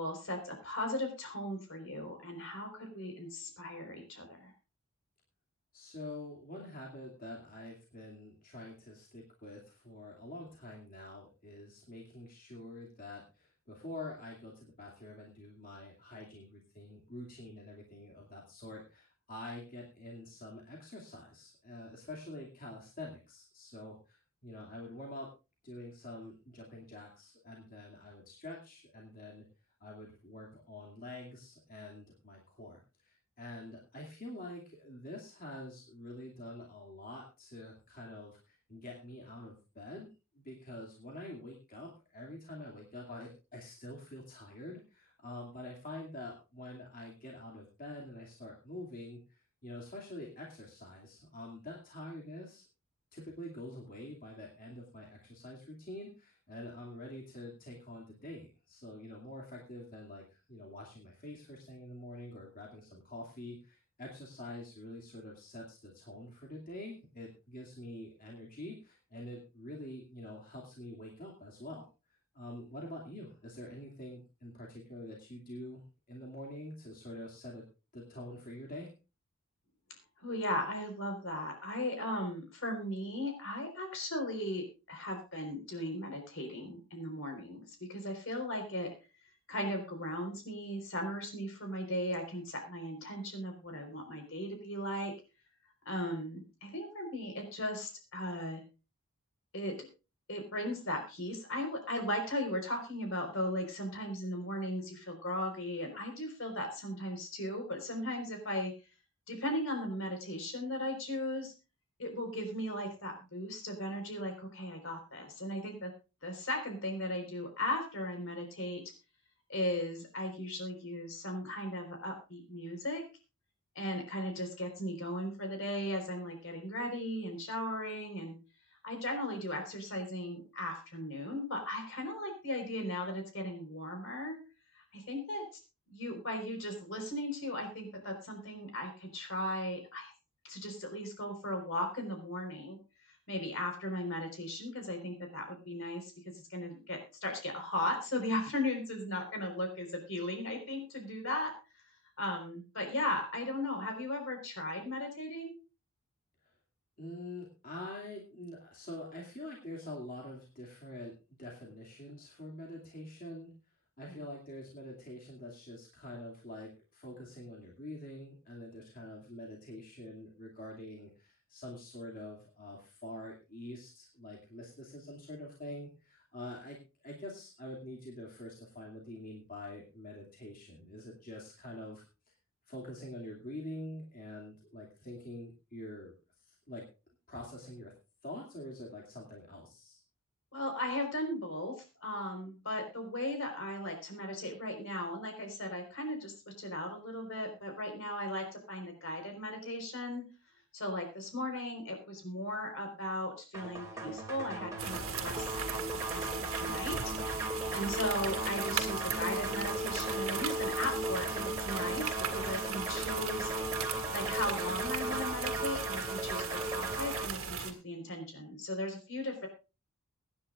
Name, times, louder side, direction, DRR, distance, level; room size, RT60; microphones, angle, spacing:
voice 1, 0.0-4.5 80.2-88.9 89.5-95.1 95.8-98.6 99.5-99.9 100.3-108.7 109.3-111.5 112.0-115.9 116.2-118.8 119.5-123.1 123.7-128.4 128.8-134.4 134.7-135.5 135.9-140.1 140.4-142.8 143.3-151.5 152.2-155.5 164.1-164.2 190.5-191.8 192.0-200.2 200.7-207.0 207.7-213.5 214.1-219.5, left 1 dB, 70° left, 4 dB, 4.5 m, -37 dB
voice 2, 5.7-25.3 25.6-29.5 29.8-52.6 53.1-71.9 72.3-75.8 76.1-77.6 77.9-78.9 157.0-163.5 164.0-176.8 177.0-182.0 182.7-186.1 186.7-186.9 187.3-187.9 188.2-190.0, left 1 dB, 40° left, -2 dB, 2.5 m, -46 dB
sound 1, 203.5-217.2, right 1 dB, 15° right, 2.5 m, -37 dB
Fireplace Fire, 204.8-217.7, right 6 dB, 85° right, 1.9 m, -38 dB
24.0 x 10.0 x 2.5 m, 0.30 s
head